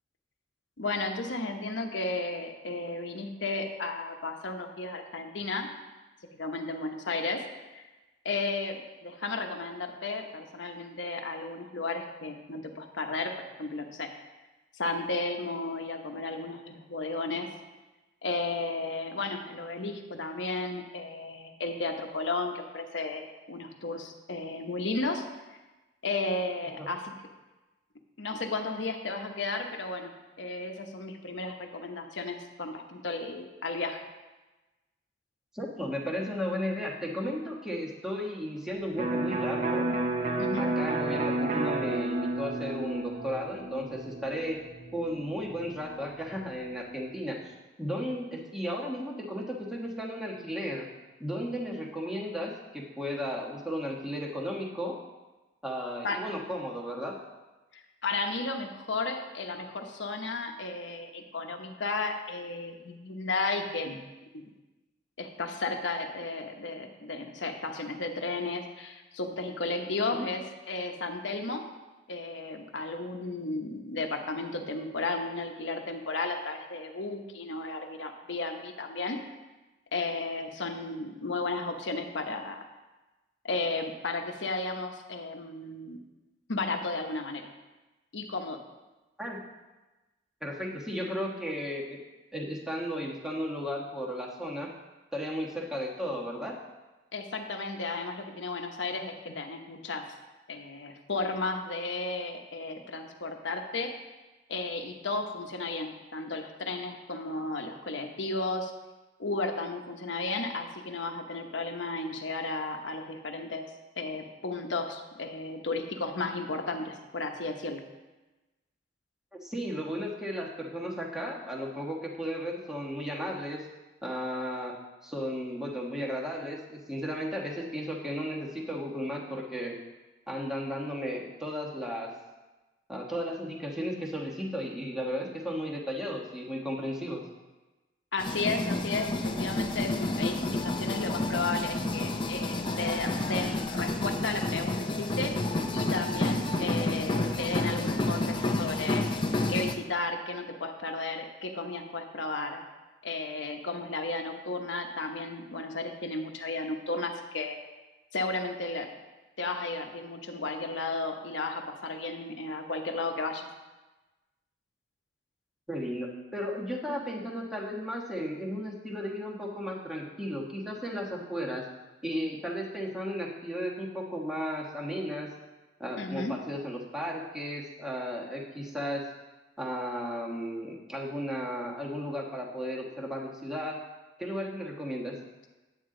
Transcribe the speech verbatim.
Bueno, entonces entiendo que eh, viniste a pasar unos días a Argentina, específicamente en Buenos Aires. Eh, déjame recomendarte personalmente algunos lugares que no te puedes perder, por ejemplo, no sé, San Telmo, ir a comer a algunos de los bodegones. Eh, bueno, el Obelisco también, eh, el Teatro Colón, que ofrece unos tours eh, muy lindos. Eh, Ajá. así que no sé cuántos días te vas a quedar, pero bueno, eh, esas son mis primeras recomendaciones con respecto al, al viaje. Exacto, me parece una buena idea. Te comento que estoy siendo un viaje muy largo. Ujú. Acá el gobierno argentino me invitó a hacer un doctorado, entonces estaré un muy buen rato acá en Argentina. ¿Dónde- y ahora mismo te comento que estoy buscando un alquiler. ¿Dónde me recomiendas que pueda buscar un alquiler económico? Ah, y Pa- bueno, cómodo, ¿verdad? para mí lo mejor, eh, la mejor zona eh, económica eh, y linda y que está cerca de, de- de- de, no sé, estaciones de trenes, subtes y colectivos Ujú. es eh, San Telmo, eh, algún departamento temporal, algún alquiler temporal a través de Booking o Airbnb también. Eh, son muy buenas opciones para, eh, para que sea, digamos, eh, barato de alguna manera y cómodo. Ah, perfecto, sí, yo creo que eh, estando y buscando un lugar por la zona, estaría muy cerca de todo, ¿verdad? Exactamente, además lo que tiene Buenos Aires es que tenés muchas eh, formas de eh, transportarte eh, y todo funciona bien, tanto los trenes como los colectivos, Uber también funciona bien, así que no vas a tener problema en llegar a, a los diferentes eh, puntos eh, turísticos más importantes, por así decirlo. Sí, lo bueno es que las personas acá, a lo poco que pude ver, son muy amables, ah, son, bueno, muy agradables. Sinceramente, a veces pienso que no necesito Google Maps porque andan dándome todas las, ah, todas las indicaciones que solicito y, y la verdad es que son muy detallados y muy comprensivos. Así es, así es, efectivamente, si pedís indicaciones, lo más probable es que eh, te den respuesta a la pregunta que hiciste y también eh, te den algunos consejos sobre qué visitar, qué no te puedes perder, qué comidas puedes probar, eh, cómo es la vida nocturna. También Buenos Aires tiene mucha vida nocturna, así que seguramente la- te vas a divertir mucho en cualquier lado y la vas a pasar bien eh, a cualquier lado que vayas. Qué lindo. Pero yo estaba pensando tal vez más en, en un estilo de vida un poco más tranquilo, quizás en las afueras, y tal vez pensando en actividades un poco más amenas, ah, como Ujú. paseos en los parques, ah, eh, quizás ah, mm, alguna, algún lugar para poder observar la ciudad. ¿Qué lugares me recomiendas?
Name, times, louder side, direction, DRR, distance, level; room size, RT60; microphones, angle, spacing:
voice 1, 0.8-5.7 6.3-7.4 7.7-7.9 8.2-14.1 14.7-17.5 18.2-25.2 26.0-27.1 28.2-30.1 30.4-34.0 40.4-40.6 56.0-56.2 57.7-64.0 64.3-64.5 65.2-71.6 72.1-79.2 79.9-82.6 83.4-86.0 86.5-87.5 88.1-88.6 97.1-100.1 100.5-104.0 104.5-108.7 109.2-113.6 114.0-117.8 138.1-145.3 145.7-149.1 149.5-152.6 153.0-157.6 158.1-158.9 159.4-163.5 176.0-176.4, left 3 dB, 80° left, 4 dB, 1.0 m, -34 dB
voice 2, 35.5-39.9 40.6-44.6 44.9-50.9 51.2-55.0 55.6-57.1 70.1-70.3 89.2-89.4 90.4-92.0 92.3-94.7 95.1-96.5 119.3-123.7 124.0-129.8 130.3-132.1 132.9-137.2 165.7-171.7 172.0-175.3 175.8-179.1 179.6-183.8 184.2-185.1, equal, 5° right, -2 dB, 1.2 m, -34 dB
Electric guitar, 39.0-46.6, right 2 dB, 40° right, 0.7 m, -32 dB
sound 1, 138.2-149.7, left 2 dB, 25° left, 0.5 m, -30 dB
9.2 x 8.9 x 3.8 m, 1.1 s
head